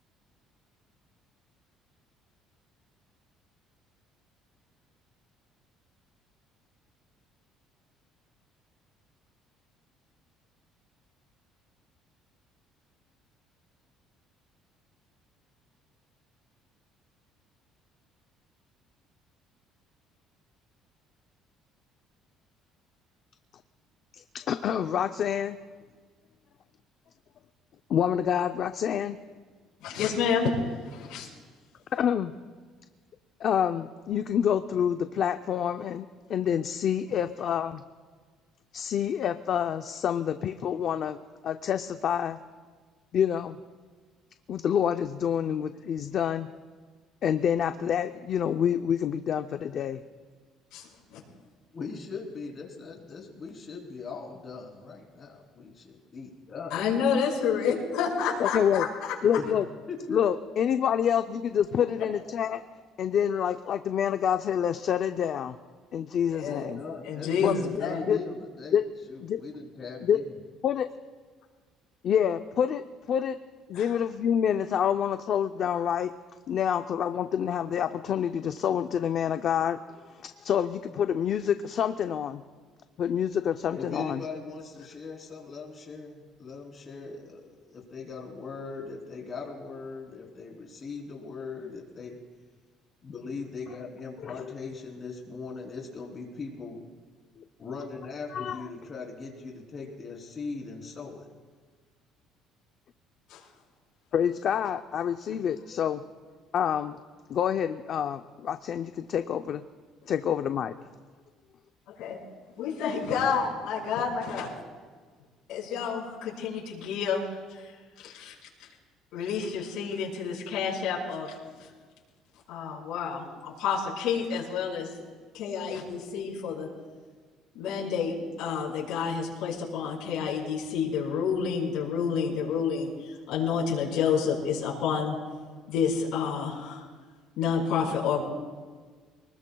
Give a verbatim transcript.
Roxanne, woman of God, Roxanne. Yes, ma'am. um, you can go through the platform and and then see if uh, see if uh, some of the people want to uh, testify, you know, what the Lord is doing and what He's done, and then after that, you know, we we can be done for the day. We should be. That's not. That's. We should be all done right now. We should be done. I know that's for real. Okay, well, look, look, look. Anybody else? You can just put it in the chat, and then, like, like the man of God said, let's shut it down in Jesus' yeah, name. No, in Jesus' name. Put it. Yeah, put it. Put it. Give it a few minutes. I don't want to close it down right now because I want them to have the opportunity to sow into the man of God. So if you could put a music or something on, put music or something on. If anybody on. wants to share something, let them share. Let them share. If they got a word, if they got a word, if they received a word, if they believe they got impartation this morning, it's going to be people running after you to try to get you to take their seed and sow it. Praise God. I receive it. So um, go ahead, uh, Roxanne, you can take over the Take over the mic. Okay. We thank God, my God, my God. As y'all continue to give, release your seed into this cash app of, uh, wow, Apostle Keith, as well as K I E D C for the mandate uh, that God has placed upon K I E D C. The ruling, the ruling, the ruling anointing of Joseph is upon this uh, nonprofit or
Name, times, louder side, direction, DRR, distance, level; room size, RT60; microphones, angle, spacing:
voice 1, 24.1-25.6 27.9-29.2 32.0-32.3 33.4-37.8 38.7-41.2 41.4-42.4 43.1-43.6 44.5-46.5 47.2-50.0 58.4-58.9 59.2-59.7 60.1-62.6 63.0-65.6 65.9-66.8 67.4-67.6 68.0-68.2 68.7-68.8 69.2-69.4 70.0-70.2 70.6-70.9 72.0-72.8 73.1-73.4 73.7-76.1 76.5-79.8 80.1-82.4 83.0-84.2 94.2-94.5 98.3-98.7 104.1-106.0 106.5-107.0 107.3-109.6 110.1-110.8, left 8 dB, 45° left, 8 dB, 0.5 m, -27 dB
voice 2, 29.8-30.5 30.8-31.3 50.7-51.2 56.7-59.1 66.3-66.7 67.0-68.0 73.7-74.0 103.3-103.5 110.0-110.1 111.9-112.2 112.6-114.5 115.5-118.7 119.1-121.7 122.5-125.0 125.3-126.7 127.5-135.2 135.7-136.8 137.4-138.2, left 6 dB, 70° left, -4 dB, 5.5 m, -29 dB
voice 3, 51.7-56.8 59.4-59.5 59.9-60.2 66.4-68.8 69.1-70.4 83.7-92.2 93.0-96.8 97.6-101.3, left 4 dB, 30° left, 0 dB, 3.3 m, -39 dB
27.5 x 20.0 x 2.3 m, 1.5 s
cardioid pair, 145°, 0 cm